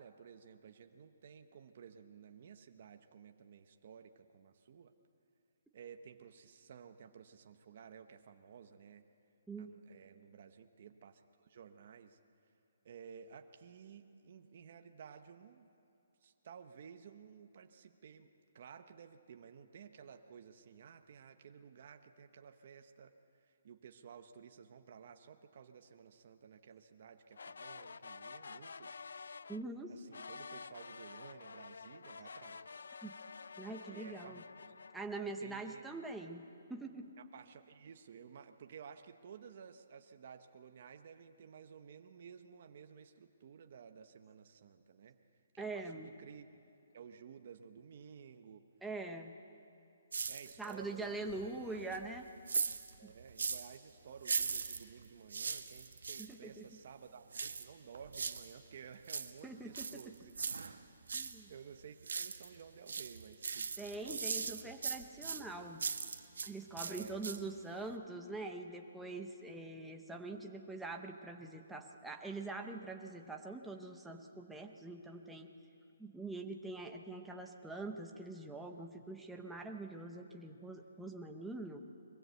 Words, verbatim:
Por exemplo, a gente não tem como, por exemplo, na minha cidade, como é também histórica, como a sua, é, tem procissão, tem a procissão do fogaréu, que é famosa, né? É, no Brasil inteiro, passa em todos os jornais. É, aqui, em, em realidade, eu não, talvez eu não participei. Claro que deve ter, mas não tem aquela coisa assim, ah, tem aquele lugar que tem aquela festa e o pessoal, os turistas vão para lá só por causa da Semana Santa naquela cidade que é famosa, que não é muito. Uhum. Assim, todo o pessoal de Goiânia, Brasília, vai pra lá. Ai, que legal. Ah, na minha cidade também. A paixão, isso, eu, porque eu acho que todas as, as cidades coloniais devem ter mais ou menos mesmo, a mesma estrutura da, da Semana Santa, né? Que é. É o Cristo, é o Judas no domingo. É. é Sábado de Aleluia, né? É, em Goiás estoura o Judas no domingo de manhã. Quem fez festa sábado à noite não dorme de manhã, porque é um monte de pessoas. Eu não sei se tem em São João del Rei, mas... Tem, tem, super tradicional. Eles cobrem todos os santos, né? E depois, é, somente depois abre para visitação. Eles abrem para visitação todos os santos cobertos, então tem... E ele tem, tem aquelas plantas que eles jogam, fica um cheiro maravilhoso, aquele ros, rosmaninho.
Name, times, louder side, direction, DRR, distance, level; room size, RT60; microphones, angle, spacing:
voice 1, 0.0-4.9 5.7-9.0 9.6-12.2 12.8-15.7 16.2-28.9 29.9-32.7 33.7-34.4 35.2-35.8 37.2-45.2 45.5-46.5 46.9-48.7 50.3-51.5 53.0-60.6 61.5-64.7 66.9-67.3, right 7 dB, 35° right, 7 dB, 0.8 m, -55 dB
sound 1, 27.3-29.6 30.1-35.1, left 5 dB, 75° left, 0.4 m, -50 dB
voice 2, 29.5-29.9 33.0-33.2 33.6-34.4 34.9-37.2 45.6-46.1 48.8-49.4 50.6-52.3 52.7-52.8 53.0-53.1 56.2-56.7 59.4-59.9 61.1-61.5 63.8-65.9 66.4-75.5 76.0-81.8, right 2 dB, ahead, 2 dB, 0.7 m, -44 dB
sound 2, 50.1-50.8 51.2-53.8 54.2-56.3 57.3-58.5 58.9-61.4 61.7-62.6 62.9-66.5 66.8-67.6 67.9-68.0, right 5 dB, 75° right, 1.1 m, -40 dB
22.5 x 20.5 x 8.0 m, 2.7 s
hypercardioid pair, 180°, 0 cm